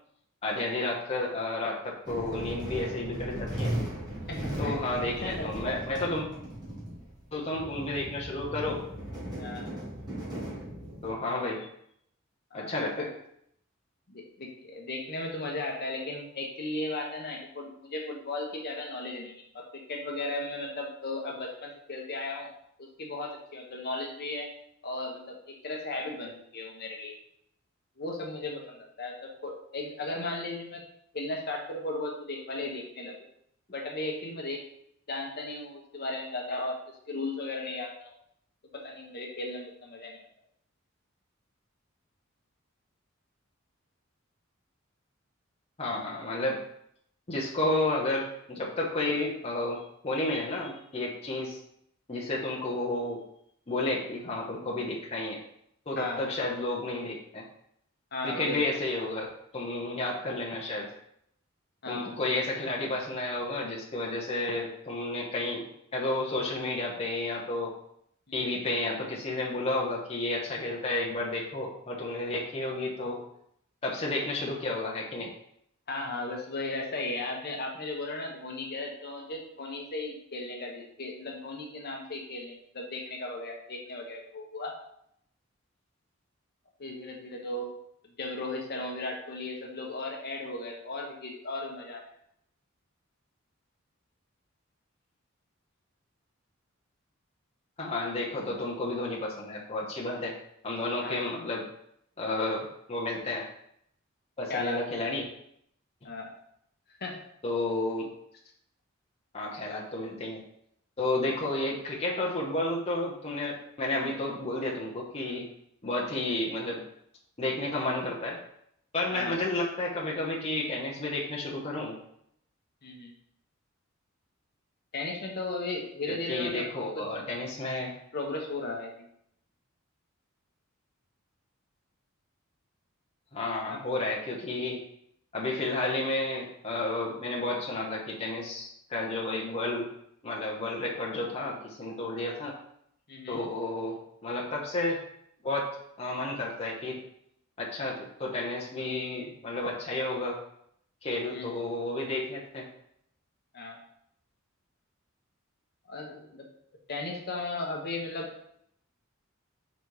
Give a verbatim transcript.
आधी-आधी रात कर अ, रात तक तो नींद भी ऐसे ही बिगड़ जाती है। तो हाँ, देखें तो मैं मैं तो तुम सोचता हूँ तुम भी देखना शुरू करो। हाँ, तो हाँ भाई, अच्छा लगता है। दे, देख, देखने में तो मजा आता है, लेकिन एक्चुअली ये बात है ना कि फुट, मुझे फुटबॉल की ज्यादा नॉलेज नहीं है, और क्रिकेट वगैरह में मतलब अ, अब बचपन से खेलते आया हूँ, उसकी बहुत अच्छी मतलब नॉलेज भी है, और मतलब एक तरह से हैबिट बन चुकी है वो मेरे लिए। वो सब मुझे पसंद आता है, मतलब फुट- एक अगर मान लीजिए मैं खेलना स्टार्ट करूँ फुटबॉल तो देख पहले देखने लगूँ, बट अभी एक्चुअली मैं देख जानता नहीं हूँ उसके बारे में ज्यादा, और उसके रूल्स वगैरह नहीं जानता हूँ, तो पता नहीं मुझे खेलने में उतना मजा नहीं आता। हाँ मतलब जिसको अगर जब तक कोई अ, वो नहीं मिले ना कि एक चीज जिसे तुमको वो बोले कि हाँ तुमको भी देखना ही है, तो तब तक हाँ शायद लोग नहीं देखते हैं। हाँ, क्रिकेट भी वही। ऐसे ही होगा, तुम याद कर लेना शायद। तुमको हाँ कोई ऐसा खिलाड़ी पसंद आया होगा जिसकी वजह से तुमने कहीं या तो सोशल मीडिया पे या तो टीवी पे या तो किसी ने बोला होगा कि ये अच्छा खेलता है एक बार देखो, और तुमने देखी होगी तो तब से देखना शुरू किया होगा, है कि नहीं? हाँ हाँ, बस वही वैसा ही है। आपने आपने जो बोला ना धोनी का, तो मुझे धोनी से ही खेलने का दे- के- मतलब धोनी के नाम से ही खेलने मतलब देखने का वगैरह देखने वगैरह का वो हुआ। फिर धीरे धीरे तो जब रोहित शर्मा, विराट कोहली ये सब लोग और ऐड हो गए, तो और भी चीज और भी मजा आने लगा। हाँ देखो, तो तुमको भी धोनी पसंद है तो अच्छी बात है। हम दोनों के हाँ, मतलब अ, वो मिलते हैं, क्या पसंदीदा नाम? खिलाड़ी। हाँ तो हाँ, ख्यालात तो मिलते ही हैं। तो देखो, ये क्रिकेट और फुटबॉल तो तुमने मैंने अभी तो बोल दिया तुमको कि बहुत ही मतलब देखने का मन करता है। पर मैं हाँ। मुझे लगता है कभी कभी कि टेनिस भी देखना शुरू करूँ। हम्म हम्म। टेनिस में तो अभी धीरे धीरे क्योंकि मतलब देखो कुछ अ, टेनिस में प्रोग्रेस हो रहा है, आई थिंक। हाँ हो रहा है, क्योंकि अभी फिलहाल ही में अ, मैंने बहुत सुना था कि टेनिस का जो एक वर्ल्ड मतलब वर्ल्ड रिकॉर्ड जो था किसी ने तोड़ दिया था। हम्म तो मतलब तब से बहुत अ, मन करता है कि अच्छा तो टेनिस भी मतलब अच्छा ही होगा खेल, हम्म तो हम्म। वो भी देख लेते हैं। हाँ, और मतलब टेनिस का अभी मतलब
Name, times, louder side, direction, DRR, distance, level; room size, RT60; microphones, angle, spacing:
voice 1, 0.4-3.7 4.6-6.3 7.3-8.8 11.0-11.7 12.5-13.0 45.8-46.6 47.3-51.6 52.1-53.2 53.7-55.4 55.9-57.4 58.2-60.9 61.9-65.7 65.9-67.7 68.3-73.2 73.8-75.3 97.8-100.3 100.6-101.7 102.2-103.5 104.4-105.3 107.4-108.1 109.3-110.4 111.0-115.4 115.8-116.8 117.4-118.4 118.9-122.0 126.1-127.9 133.3-134.8 135.3-139.9 140.2-142.6 143.3-145.0 145.4-145.6 146.0-147.0 147.6-150.4 151.0-152.7, left 2 dB, 30° left, -3 dB, 0.9 m, -31 dB
sound 1, 2.1-11.1, right 1 dB, 20° right, 1.9 m, -37 dB
voice 2, 4.3-4.8 5.2-5.5 9.4-9.7 12.5-13.1 14.1-22.5 22.8-24.5 24.8-27.2 28.0-30.8 31.1-33.2 33.7-34.6 35.1-36.8 37.1-38.1 38.7-40.2 56.0-56.3 58.1-58.7 61.8-62.1 68.3-68.5 75.9-84.7 86.8-87.7 88.2-92.0 101.0-101.2 104.5-105.0 106.0-106.3 107.0-107.2 119.1-119.4 122.8-123.1 124.9-126.7 126.9-127.3 128.1-129.1 133.7-133.8 143.1-143.4 151.3-151.6 153.5-153.8 155.9-156.4 156.9-158.4, left 2 dB, 50° left, 0 dB, 1.0 m, -36 dB
5.1 x 4.1 x 4.8 m, 0.72 s
head